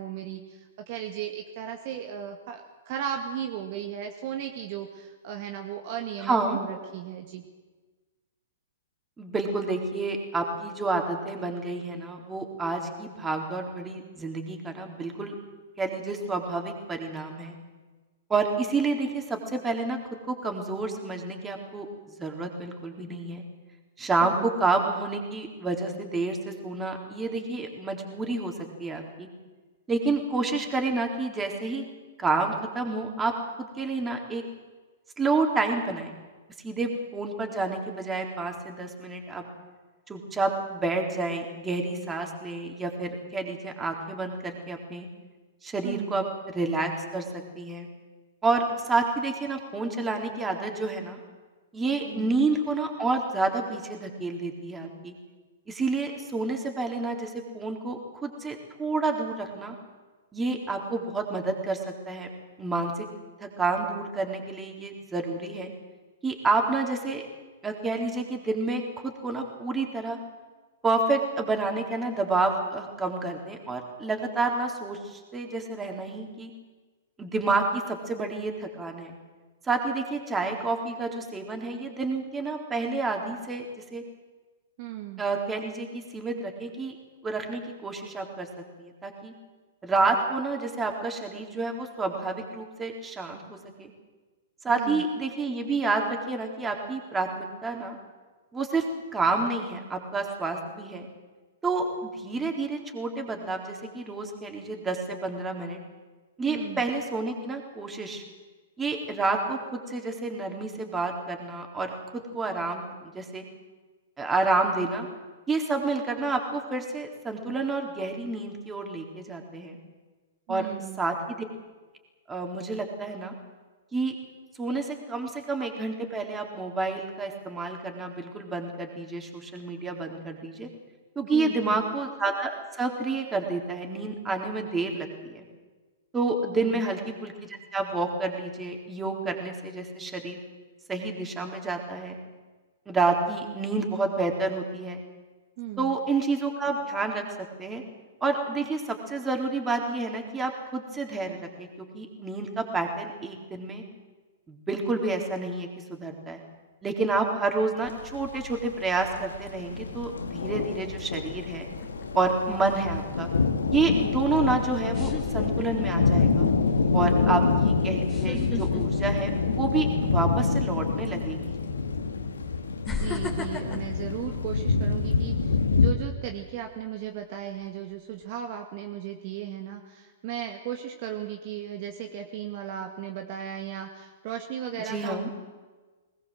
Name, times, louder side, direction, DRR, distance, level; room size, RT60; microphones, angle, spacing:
voice 1, 0.0-7.5 24.2-24.5 45.8-46.3 52.0-52.4 84.8-85.2 94.7-95.0 106.5-106.8 120.5-121.0 131.2-131.8 136.4-136.9 145.6-145.9 172.9-185.3, right 10 dB, 45° right, 4 dB, 2.1 m, -36 dB
voice 2, 6.3-6.6 9.2-15.3 15.8-17.5 18.3-20.0 20.3-21.9 22.2-23.4 24.0-28.5 28.8-29.3 29.9-31.9 32.2-33.3 33.6-34.4 35.2-36.1 36.6-39.4 40.1-45.1 45.6-47.9 48.4-51.2 51.7-55.1 55.7-59.8 60.3-61.8 62.1-62.3 62.6-63.1 63.4-65.7 66.2-67.3 67.6-70.2 70.8-76.5 77.2-79.1 79.6-83.7 83.9-84.0 85.2-87.0 87.2-88.5 88.8-89.3 89.8-93.9 94.6-98.0 98.5-98.8 99.1-101.1 101.6-105.8 106.4-108.2 108.8-113.4 114.2-115.1 115.5-119.8 120.5-120.7 121.0-121.4 122.3-123.3 123.9-124.1 124.6-130.7 131.2-135.4 136.1-140.4 140.9-142.2 142.9-145.0 145.8-147.2 147.6-147.8 148.2-153.8 154.5-156.4 156.8-161.7 162.1-163.3 163.7-166.5 166.9-171.6 184.9-185.3, right 3 dB, 15° right, 2 dB, 4.0 m, -29 dB
sound 1, 157.9-175.9, left 4 dB, 75° left, 1.8 m, -26 dB
sound 2, 161.8-162.3 164.2-164.3 164.9-166.1 166.5-166.7 168.0-169.9 170.3-170.5 171.5-171.6 172.8-175.1 175.5-175.8, left 3 dB, 15° left, 3.4 m, -36 dB
22.0 x 19.5 x 7.9 m, 1.3 s
figure-of-eight pair, 110°, 0 cm